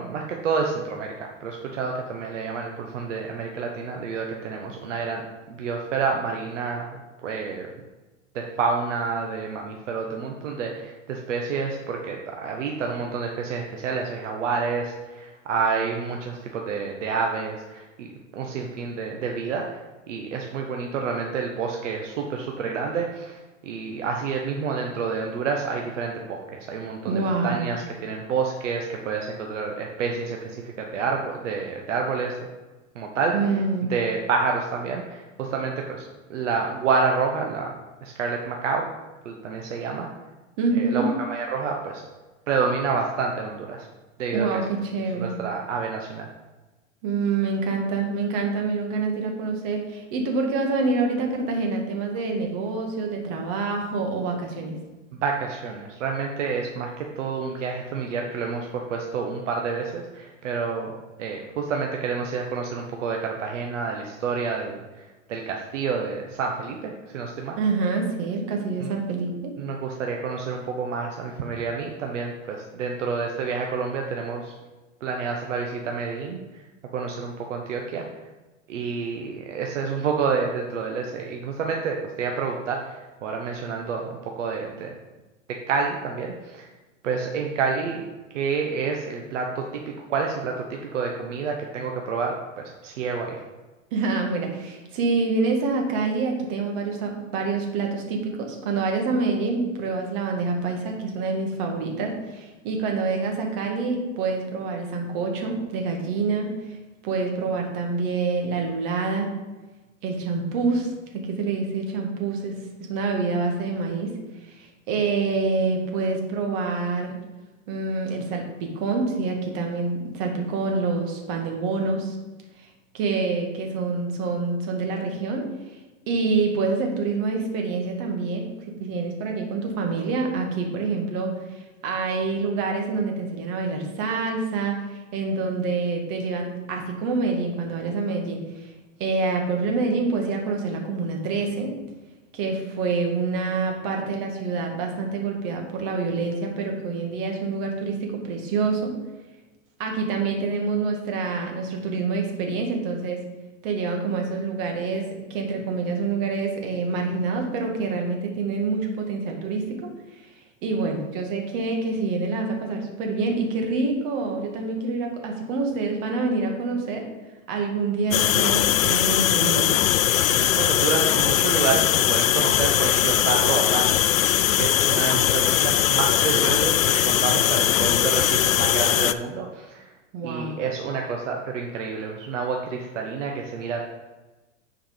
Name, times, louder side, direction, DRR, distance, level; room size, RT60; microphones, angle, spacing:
voice 1, 0.0-5.2 5.5-7.7 8.3-18.1 18.3-19.8 20.1-32.4 32.9-33.3 33.9-36.0 36.3-37.7 38.0-38.9 39.2-40.1 40.7-42.0 42.5-43.9 44.2-44.5 45.1-46.3 55.2-60.9 61.2-67.6 68.8-68.9 69.6-74.5 75.0-76.4 76.9-78.0 78.7-84.9 85.7-86.7 87.0-88.1 88.3-89.8 90.1-93.4 170.3-179.9 180.2-183.9, right 5 dB, 65° right, 1 dB, 1.2 m, -28 dB
voice 2, 27.0-27.7 33.3-33.9 40.6-41.1 44.3-45.3 47.0-54.7 67.6-69.5 93.9-106.8 107.0-109.3 110.0-110.9 111.2-112.5 112.9-117.2 117.7-122.2 122.6-122.7 122.9-125.4 126.1-128.5 128.8-138.7 139.0-141.7 142.3-149.0 149.8-153.2 153.6-159.9 160.2-160.3 160.6-167.0 167.5-169.7 180.1-180.6, right 4 dB, 45° right, 2 dB, 2.0 m, -26 dB
sound 1, 168.1-179.1, left 12 dB, 85° left, 0.5 m, -20 dB
9.1 x 4.9 x 5.1 m, 1.1 s
hypercardioid pair, 125°, 39 cm